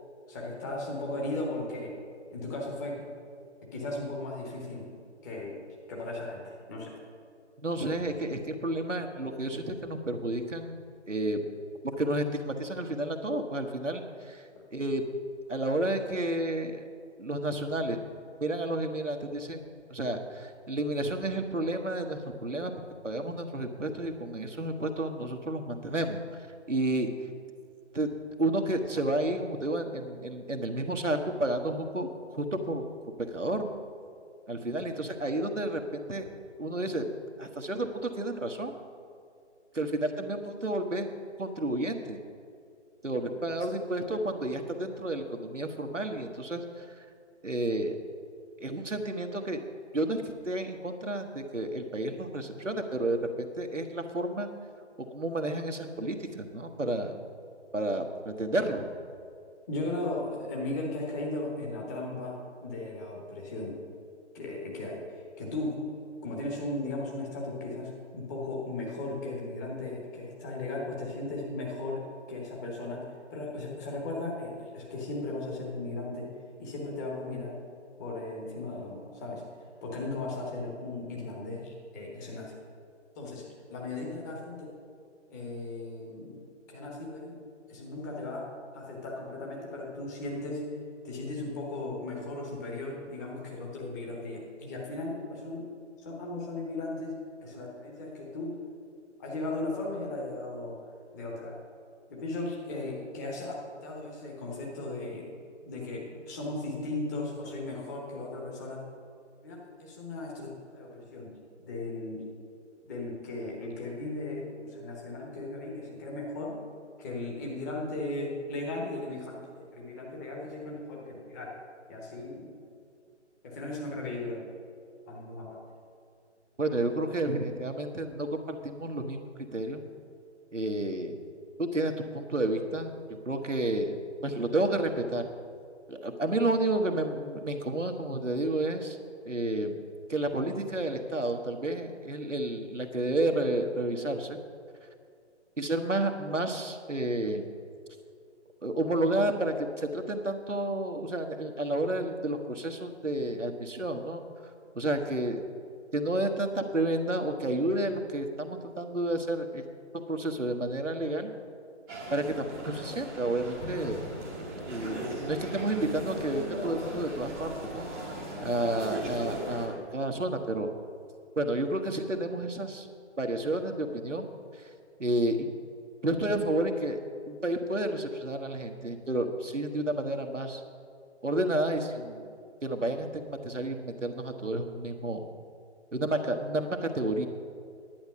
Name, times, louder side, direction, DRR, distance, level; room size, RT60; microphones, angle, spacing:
voice 1, 0.3-1.9 2.3-3.0 3.7-4.9 5.2-5.6 5.9-7.0 59.7-63.8 64.3-65.8 66.2-72.0 72.3-76.3 76.6-77.6 78.0-79.4 79.8-82.5 83.1-83.4 83.7-84.7 85.3-86.4 86.7-87.4 87.7-88.5 88.7-90.7 91.0-95.7 96.0-98.6 99.2-100.8 101.1-101.6 102.1-105.3 105.6-108.8 109.4-112.3 112.8-116.6 117.0-121.5 121.9-122.6 123.4-124.4 125.1-125.6, left 2 dB, 15° left, -2 dB, 1.2 m, -36 dB
voice 2, 7.6-10.8 11.1-11.4 11.8-15.1 15.5-16.9 17.2-18.0 18.4-22.7 23.0-26.2 26.7-27.1 27.9-28.1 28.4-32.8 33.3-33.6 34.5-36.3 36.6-37.0 37.4-38.7 39.7-41.1 41.4-42.2 43.0-47.0 47.4-48.0 48.6-49.6 49.9-54.5 55.0-57.2 57.7-58.9 126.6-129.8 130.5-131.2 131.6-133.0 133.2-134.0 134.2-135.3 135.9-139.0 139.2-139.8 140.1-144.4 145.6-147.5 148.6-154.2 154.7-155.4 155.9-159.6 159.9-161.3 162.1-164.0 164.7-167.9 168.4-170.7 171.4-172.9 173.2-174.3 174.5-174.7 175.0-175.5 176.0-177.0 177.3-180.6 181.2-182.3 182.6-185.3 185.9-187.3, right 1 dB, 90° right, 5 dB, 1.2 m, -31 dB
sound 1, 161.9-169.7, right 1 dB, 5° right, 0.8 m, -38 dB
10.5 x 8.8 x 5.6 m, 2.3 s
figure-of-eight pair, 145°, 36 cm